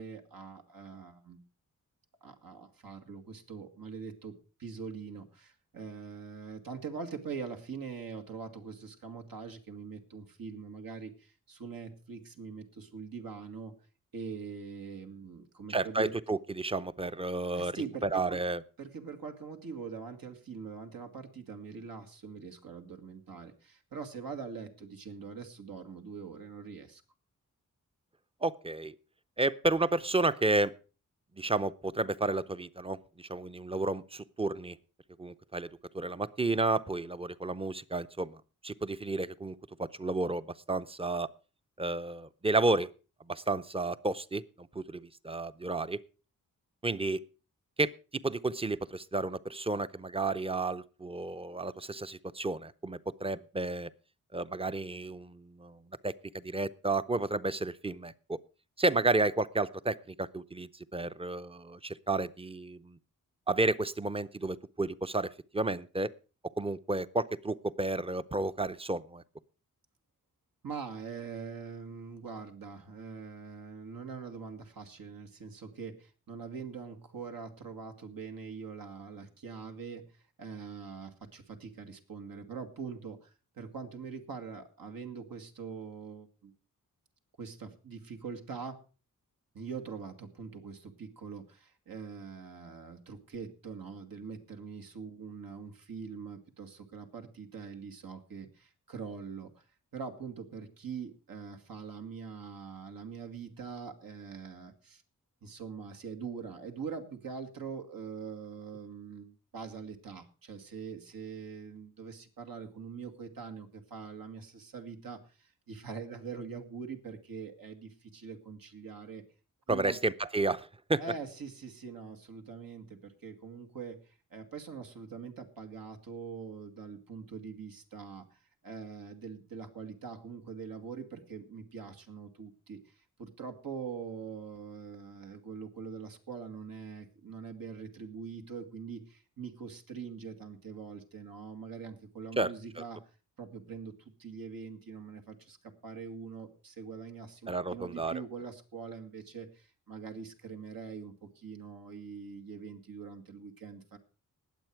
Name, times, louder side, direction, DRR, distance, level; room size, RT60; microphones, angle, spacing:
voice 1, 0.0-1.4 2.2-13.7 14.1-16.1 17.5-18.4 18.8-27.0 70.6-86.5 87.4-88.8 89.5-99.6 99.9-105.0 105.4-119.2 119.7-120.0 121.0-143.0 143.4-154.0, right 5 dB, 80° right, 4 dB, 2.1 m, -43 dB
voice 2, 15.7-18.6 28.4-28.9 29.4-30.7 31.4-34.8 35.2-35.7 35.9-41.3 41.8-42.9 43.3-46.0 46.8-47.2 47.8-47.9 48.2-53.9 54.3-58.4 58.8-63.0 63.5-66.1 66.6-69.2 119.7-121.0 142.4-142.5 147.5-148.1, right 2 dB, 15° right, 14 dB, 0.6 m, -32 dB
19.5 x 7.6 x 4.6 m, 0.34 s
wide cardioid pair, 100°, 34 cm